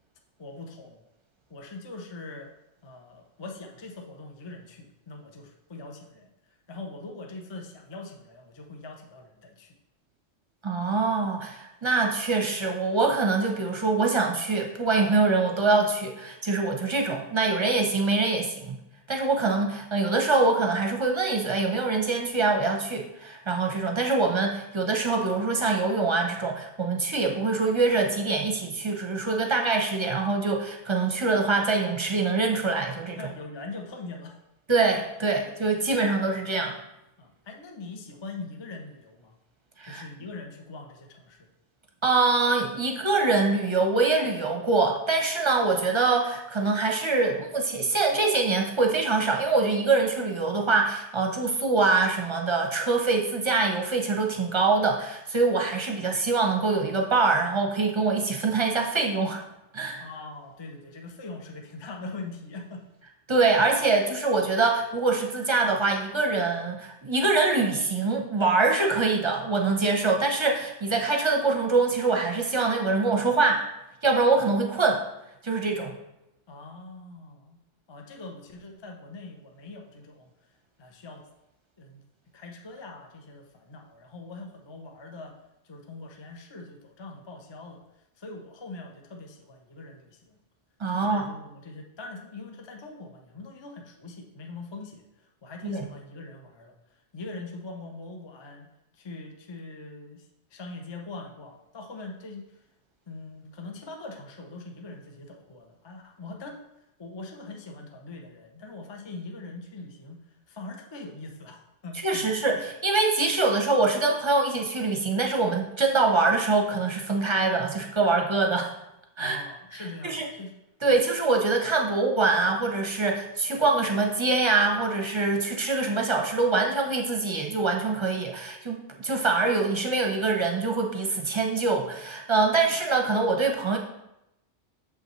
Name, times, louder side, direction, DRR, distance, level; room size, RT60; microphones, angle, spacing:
voice 1, 0.4-1.0 1.5-2.5 2.8-6.3 6.7-9.8 33.2-34.4 37.2-39.3 39.8-41.5 60.0-62.8 76.5-77.6 77.9-80.3 80.8-81.2 81.8-82.0 82.3-85.3 85.6-87.8 88.2-90.4 90.9-95.0 95.4-96.7 97.1-102.4 103.1-106.6 107.0-112.5 119.2-120.5, left 3 dB, 30° left, 2 dB, 0.5 m, -42 dB
voice 2, 10.6-18.8 19.1-33.3 34.7-36.8 39.8-40.0 42.0-59.4 59.7-60.0 63.3-73.6 74.0-75.0 75.4-75.9 90.8-91.3 95.6-95.9 112.0-118.7 119.2-119.4 119.7-120.3 120.8-133.8, right 3 dB, 30° right, 2 dB, 0.7 m, -24 dB
7.0 x 5.6 x 3.1 m, 0.87 s
omnidirectional pair, 1.3 m